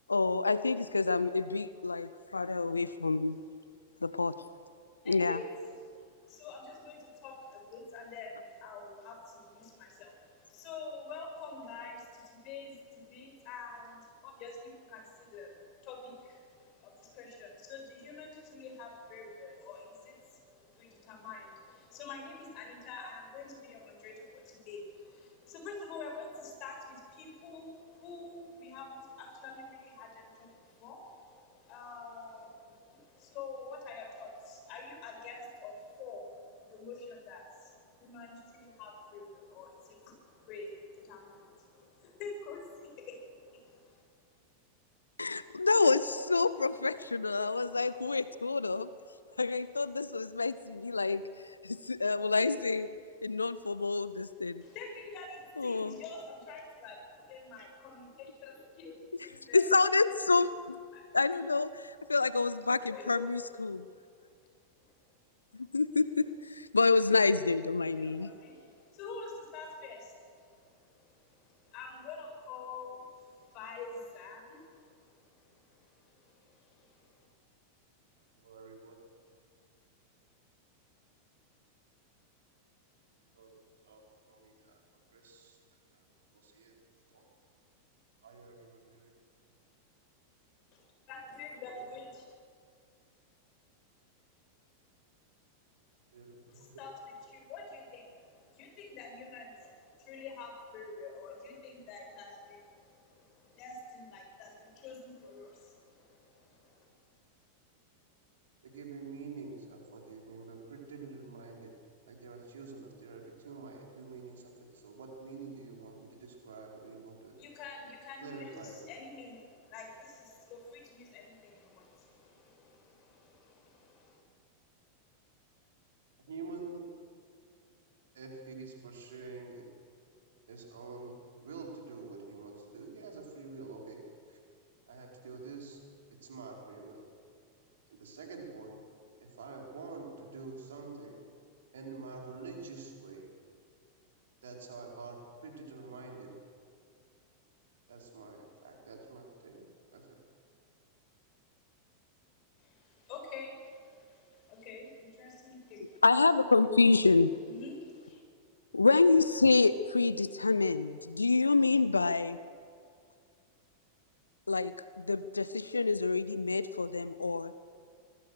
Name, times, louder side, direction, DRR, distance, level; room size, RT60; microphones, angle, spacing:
voice 1, 0.1-3.4 4.0-4.3 5.1-5.4 45.2-48.9 49.4-52.9 53.2-54.6 55.6-56.0 59.5-60.8 61.1-63.8 65.7-68.3 156.0-157.3 158.7-162.4 164.5-167.5, left 4 dB, 80° left, 16 dB, 0.6 m, -27 dB
voice 2, 5.0-44.0 54.6-57.0 57.3-59.7 60.9-61.0 62.9-63.3 63.7-63.8 67.8-77.3 91.1-92.3 96.5-106.9 117.4-124.2 152.6-156.0 157.5-158.2, left 4 dB, 40° left, 2 dB, 7.5 m, -47 dB
voice 3, 78.4-79.0 83.3-83.6 83.8-84.0 84.3-84.8 85.1-85.6 86.3-86.7 87.1-87.2 88.2-89.1 96.1-96.7 108.6-111.7 112.0-117.4 118.2-118.9 126.3-126.8 128.2-129.6 130.5-134.4 134.9-135.8 136.2-137.1 137.9-138.8 139.2-141.2 141.7-143.3 144.4-146.3 147.9-149.6 149.9-150.2, right 4 dB, 65° right, 0 dB, 4.8 m, -47 dB
25.5 x 21.5 x 6.6 m, 2.2 s
figure-of-eight pair, 90°, 0 cm